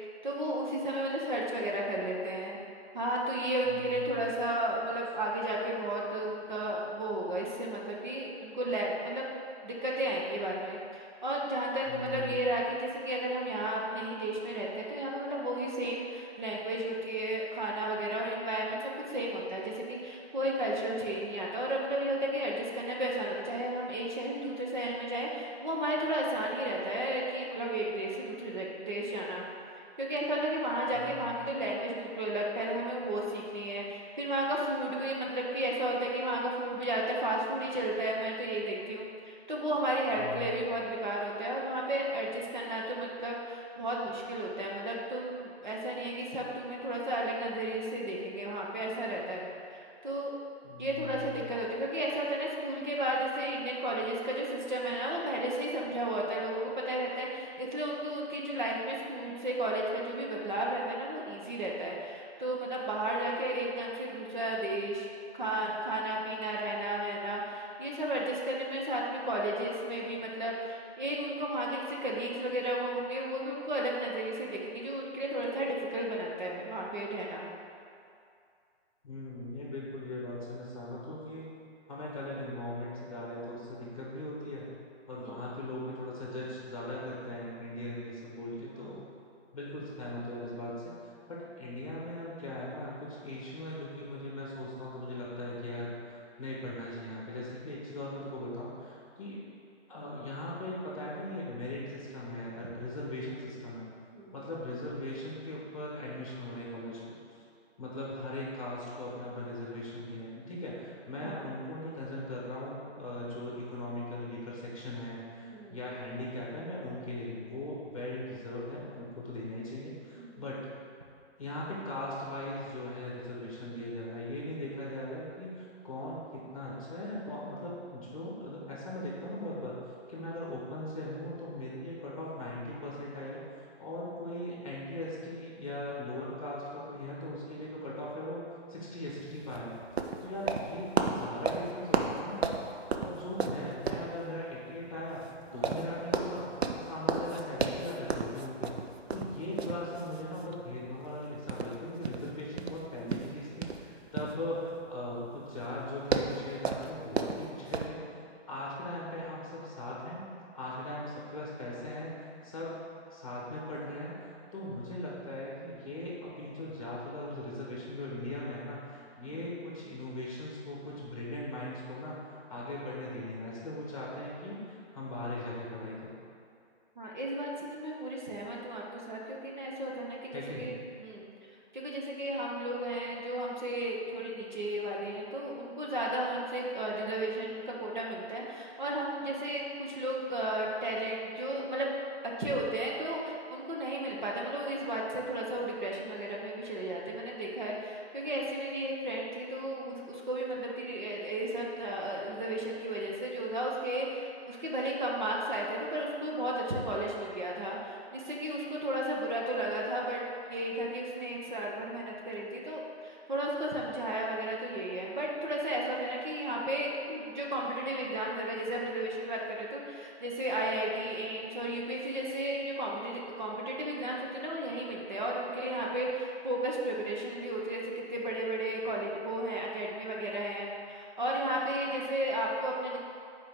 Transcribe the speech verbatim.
तो वो उसी समय मतलब सर्च वगैरह कर लेते हैं। हाँ, तो ये उनके लिए थोड़ा-सा मतलब आगे जाके बहुत उनका वो होगा इससे मतलब कि उनको लै मतलब दिक्कतें आएँगी बाद में। और जहाँ तक मतलब ये रहा कि जैसे कि अगर हम यहाँ अपने ही देश में रहते हैं, तो यहाँ पे मतलब वही सेम लैंग्वेज होती है, खाना वगैरह और एनवायरनमेंट सब कुछ सेम होता है। जैसे कि कोई कल्चरल चेंज नहीं आता और मतलब ये होता है कि एडजस्ट करने पे आसान होता है। चाहे हम एक शहर से दूसरे शहर में जाएँ, वो हमारे थोड़ा आसान ही रहता है कि मतलब एक देश से दूसरे द देश जाना। क्योंकि ऐसा होता है कि वहाँ जाके वहाँ की तो लैंग्वेज बिल्कुल अलग, पहले हमें वो सीखनी है। फिर वहाँ का फूड भी मतलब कि ऐसा होता है कि वहाँ का फूड भी ज़्यादातर फास्ट फूड ही चलता है, मैं तो यही देखती हूँ। तो वो हमारी हेल्थ के लिए भी बहुत बेकार होता है और वहाँ पे एडजस्ट करना तो मतलब बहुत मुश्किल होता है। मतलब तुम ऐसा नहीं है कि सब तुम्हें थोड़ा-सा अलग नज़रिए से देखेंगे, वहाँ पे ऐसा रहता है। तो ये थोड़ा-सा दिक्कत होती है क्योंकि ऐसा होता है ना स्कूल के बाद जैसे इंडियन कॉलेजेस का जो सिस्टम है ना, वो पहले से ही समझा हुआ होता है, लोगों को पता रहता है। इसलिए उनको उनकी जो लाइफ में स्कूल से कॉलेज का जो भी बदलाव रहता है ना, वो ईज़ी रहता है। तो मतलब बाहर जाके एकदम से दूसरा देश, खा खाना-पीना, रहना-वहना, ये सब एडजस्ट करने में साथ में कॉलेजेस में भी मतलब एक उनको वहाँ के जैसे कलीग्स वगैरह वो होंगे, वो भी उनको अलग नज़रिए से देखेंगे, जो उनके लिए थोड़ा-सा डिफ़िकल्ट बनाता है वहाँ पे रहना। हुँ, नहीं बिल्कुल ये बात से मैं सहमत हूँ कि हम एक अलग एनवायरनमेंट से जा रहे हैं तो उससे दिक्कत भी होती है और जी। वहाँ के लोग भी थोड़ा-सा जज ज़्यादा करते हैं इंडियन ये सब बोल के तो बिल्कुल सहमत हूँ यार इस बात से। बट इंडिया में यार क्या है ना कुछ इश्यू है जो कि मुझे मैं सोचता हूँ तो मुझे लगता है कि यार नहीं पढ़ना चाहिए यहाँ पे। जैसे कि एक चीज़ और मैं तेको बताऊँ कि अ, यहाँ पे एक पता है ना ये मेरिट सिस्टम है, अ, रिज़र्वेशन सिस्टम है। हुँ, मतलब रिज़र्वेशन के ऊपर एडमिशन हो रहे हैं कॉलेज के। मतलब हर एक कास्ट को अपना अपना रिजर्वेशन दिया है, ठीक है। मैं उनको नहीं कंसिडर कर रहा हूँ अ, जो इकोनॉमिकल वीकर सेक्शन है हुँ, या हैंडीकैप है, मैं उनके लिए नहीं, वो वेल डिजर्व्ड है, उनको तो देना ही चाहिए। हुँ, बट यहाँ पे कास्ट वाइज जो है रिजर्वेशन दिया जा रहा है, ये नहीं देखा जा रहा है कि कौन कितना अच्छा है या कौन मतलब जो अगर ऐसा मैं देखता हूँ ना बहुत बार कि मैं अगर ओपन से हूँ तो मेरी कट ऑफ नाइन्टी परसेंट है और कोई एन टी एस टी या लोअर कास्ट का कोई है तो उसके लिए जो कट ऑफ है वो सिक्सटी या सिक्सटी फाइव है। तो यार ये कुछ ज्यादा डिफरेंस हो जाता है ना यार। और जो मैं मैं अगर मेरा एट्टी एट आया तो भी मेरा नाइन्टी हुआ, सामने वाले का सेवेंटी आ गया तो भी हो गया। तो ये थोड़ा सा मुझे ना बहुत भेदभाव वाला हिसाब लगता है क्योंकि रिजर्वेशन बहुत पहले की चीज थी। तब अ, कुछ जात जो थे पिछड़े जात थे बहुत ही पिछड़े थे। आज के टाइम पे हम सब साथ हैं, आज के टाइम पे सबके पास पैसे हैं, सब साथ में पढ़ रहे हैं। तो मुझे लगता है कि ये अभी जो जात वाला रिजर्वेशन जो इंडिया में है ना, ये कुछ इनोवेशंस को कुछ ब्रिलियंट माइंड्स को ना आगे बढ़ने दे नहीं रहा है, इसलिए वो चाहते हैं कि हम बाहर ही जाके पढ़ाई करें। हाँ, इस बात से तो मैं पूरी सहमत हूँ आपके साथ क्योंकि ना ऐसा होता है ना कि है जैसे कि कि नहीं? हुँ, क्योंकि जैसे कि हम लोग हैं जो हमसे थोड़े नीचे वाले हैं तो उनको ज़्यादा हमसे अ, रिज़र्वेशन का कोटा मिलता है और हम जैसे कुछ लोग अ, टैलेंट जो मतलब अच्छे होते हैं तो उनको नहीं मिल पाता मतलब वो इस बात से थोड़ा-सा वो डिप्रेशन वगैरह में भी चले जाते हैं, मैंने देखा है। क्योंकि ऐसी मेरी एक फ्रेंड थी तो उस उसको भी मतलब कि ए ये सब अ, रिज़र्वेशन की वज़ह से जो था उसके उसके भले ही कम मार्क्स आए थे ना पर उसको बहुत अच्छा कॉलेज मिल गया था। जिससे कि उसको थोड़ा-सा बुरा तो लगा था बट यही था कि उसने एक साल भर मेहनत करी थी तो थोड़ा उसको समझाया वगैरह तो यही है। बट थोड़ा-सा ऐसा होता है ना कि यहाँ पे जो कॉम्पिटिटिव एग्ज़ाम्स वगैरह जैसे हम रिज़र्वेशन की बात कर रहे तो जैसे आई आई टी, एम्स और यू पी एस सी जैसे जो कॉम्पिटिटिव कॉम्पिटिटिव एग्ज़ाम्स होते हैं ना वो यहीं मिलते हैं और उनके लिए यहाँ पे फ़ोकस्ड प्रिपरेशन भी होती है। जैसे कितने बड़े-बड़े कॉलेज वो हैं अकेडमी वगैरह हैं और यहाँ पे जैसे आपको अपने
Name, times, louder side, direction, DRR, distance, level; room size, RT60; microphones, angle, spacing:
voice 1, 0.2-2.6 2.9-9.2 9.6-29.4 30.0-50.3 50.8-65.1 65.3-77.5 85.2-85.5 88.7-89.1 104.1-104.3 111.2-111.4 115.4-115.8 120.2-120.5 145.5-145.8 157.2-157.4 169.3-169.5 177.0-181.3 181.7-191.9 192.2-210.2 210.5-233.0, right 1 dB, 45° right, -3 dB, 0.9 m, -34 dB
voice 2, 3.7-4.1 11.9-12.4 30.9-31.3 40.2-40.6 50.6-51.5 79.0-81.5 81.9-84.7 85.1-89.1 89.5-90.9 91.3-99.4 99.9-103.9 104.3-107.2 107.8-120.6 121.4-129.8 130.1-138.4 138.7-139.7 140.2-142.6 143.0-145.2 145.5-148.8 149.1-158.0 158.5-160.2 160.5-162.7 163.1-176.1 180.3-180.8, left 1 dB, 30° left, -5 dB, 1.4 m, -39 dB
sound 1, 139.1-157.9, right 5 dB, 65° right, 0.6 m, -35 dB
8.7 x 4.6 x 3.6 m, 2.4 s
hypercardioid pair, 175°, 34 cm